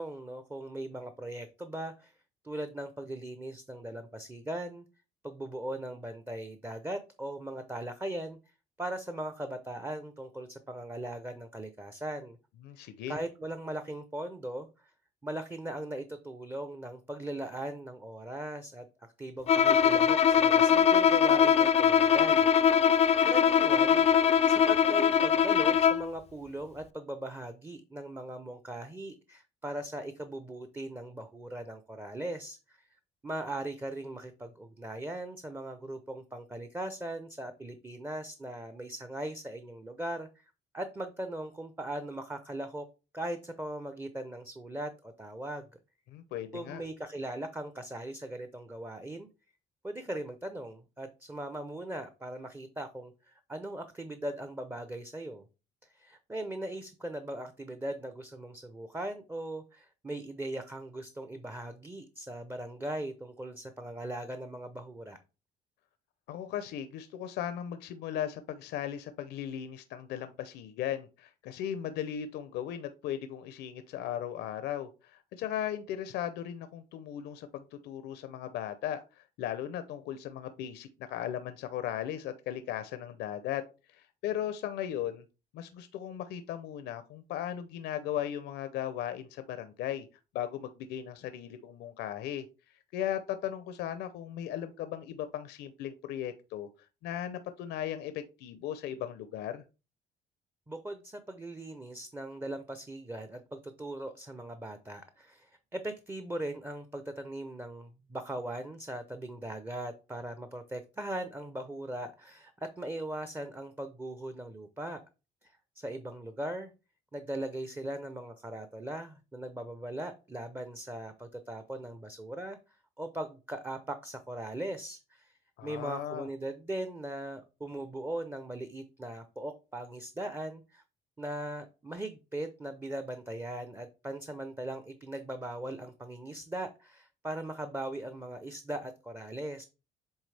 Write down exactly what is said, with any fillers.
'no, kung may mga proyekto ba tulad ng paglilinis ng dalampasigan, pagbubuo ng bantay dagat o mga talakayan para sa mga kabataan tungkol sa pangangalaga ng kalikasan. Hmm, sige. Kahit walang malaking pondo, malaki na ang naitutulong ng paglalaan ng oras at aktibong pakikilahok sa mga simpleng gawain ng komunidad. Karaniwan, sapat na yung pagdalo sa mga pulong at pagbabahagi ng mga mungkahi para sa ikabubuti ng bahura ng Corales. Maaari ka ring makipag-ugnayan sa mga grupong pangkalikasan sa Pilipinas na may sangay sa inyong lugar at magtanong kung paano makakalahok kahit sa pamamagitan ng sulat o tawag. Hmm, puwede Kung nga. may kakilala kang kasali sa ganitong gawain, pwede ka rin magtanong at sumama muna para makita kung anong aktibidad ang babagay sa'yo. Ngayon, may naisip ka na bang aktibidad na gusto mong subukan o may ideya kang gustong ibahagi sa barangay tungkol sa pangangalaga ng mga bahura? Ako kasi gusto ko sanang magsimula sa pagsali sa paglilinis ng dalampasigan kasi madali itong gawin at pwede kong isingit sa araw-araw. At saka interesado rin akong tumulong sa pagtuturo sa mga bata, lalo na tungkol sa mga basic na kaalaman sa korales at kalikasan ng dagat. Pero sa ngayon, mas gusto kong makita muna kung paano ginagawa yung mga gawain sa barangay bago magbigay ng sarili kong mungkahi. Kaya tatanong ko sana kung may alam ka bang iba pang simpleng proyekto na napatunayang epektibo sa ibang lugar? Bukod sa paglilinis ng dalampasigan at pagtuturo sa mga bata, epektibo rin ang pagtatanim ng bakawan sa tabing dagat para maprotektahan ang bahura at maiwasan ang pagguho ng lupa. Sa ibang lugar, naglalagay sila ng mga karatula na nagbababala laban sa pagtatapon ng basura o pagkaapak sa korales. May mga Ah, komunidad din na bumubuo ng maliit na pook pangisdaan na mahigpit na binabantayan at pansamantalang ipinagbabawal ang pangingisda para makabawi ang mga isda at korales.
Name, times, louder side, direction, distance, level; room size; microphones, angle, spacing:
voice 1, 0.0-2.1 2.4-4.8 5.2-8.4 8.8-12.4 12.8-14.9 15.2-18.9 19.2-22.5 23.2-32.9 33.2-42.9 43.1-45.7 46.5-49.3 49.8-55.5 55.9-65.2 100.7-115.0 115.4-116.7 117.1-122.6 123.0-125.3 125.6-130.8 131.2-139.6, right 1 dB, 10° right, 0.6 m, -39 dB
voice 2, 12.6-13.2 46.1-46.8 66.3-83.6 83.9-85.2 85.5-90.1 90.3-92.4 92.9-96.7 97.0-99.6 125.6-126.3, left 10 dB, 80° left, 0.6 m, -37 dB
Bowed string instrument, 19.5-26.1, left 8 dB, 40° left, 0.4 m, -22 dB
8.1 x 3.5 x 3.3 m
cardioid pair, 110°, 17 cm